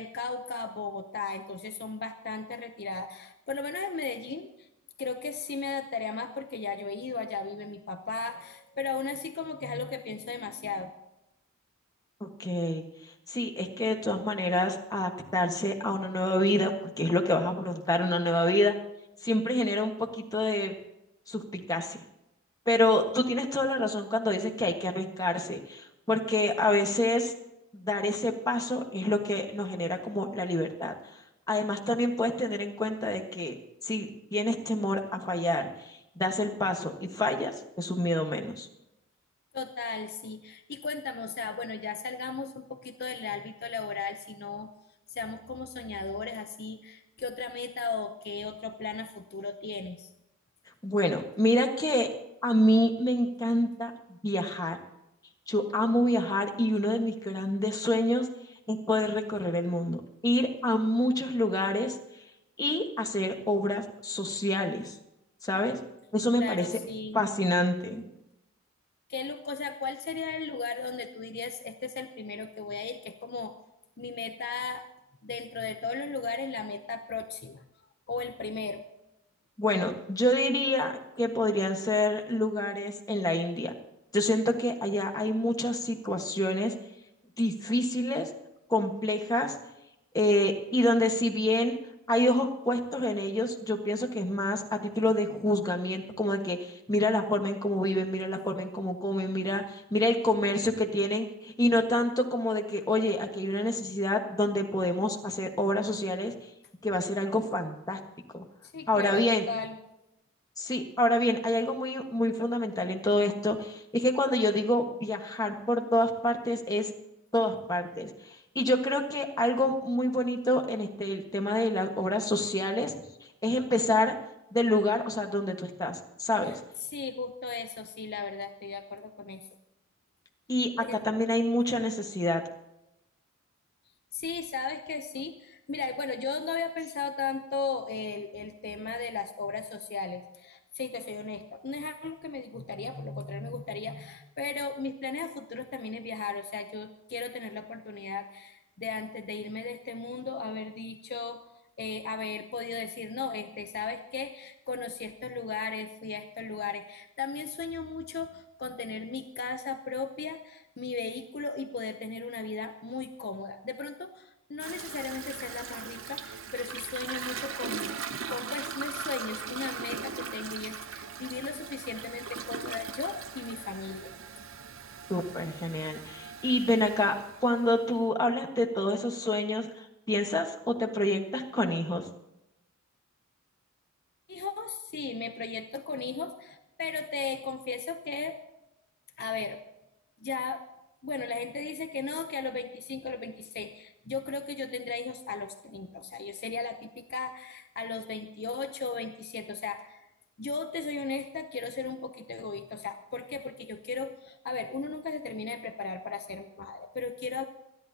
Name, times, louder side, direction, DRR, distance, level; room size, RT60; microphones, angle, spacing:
voice 1, 0.0-4.7 5.0-10.9 39.5-44.7 45.1-50.1 66.4-67.2 69.1-73.5 74.0-74.9 75.2-77.6 78.1-78.8 108.6-109.8 126.5-126.6 126.9-129.4 130.8-131.0 134.1-151.4 151.8-174.1 184.3-188.4 189.2-189.6 190.2-190.6 191.0-200.0 200.4-207.4, left 5 dB, 50° left, 7 dB, 0.7 m, -36 dB
voice 2, 12.2-12.8 13.3-16.7 17.0-18.7 19.2-20.7 21.3-22.0 22.7-27.3 27.7-30.9 31.5-33.6 33.9-38.7 50.8-52.1 52.4-54.8 55.5-58.3 58.7-61.9 62.6-64.9 65.4-65.8 66.1-66.7 67.1-68.1 79.6-83.7 84.1-86.7 87.4-88.3 88.7-89.6 90.1-91.8 92.1-106.3 106.8-108.0 108.3-108.4 108.9-109.5 110.6-116.9 117.3-118.1 118.5-122.9 123.4-124.1 124.5-126.5 130.5-132.4 175.1-177.1 177.4-182.1, left 1 dB, 20° left, 3 dB, 1.4 m, -27 dB
Toilet flush, 164.6-178.0, right 6 dB, 70° right, 0.8 m, -40 dB
26.0 x 11.0 x 2.8 m, 0.88 s
head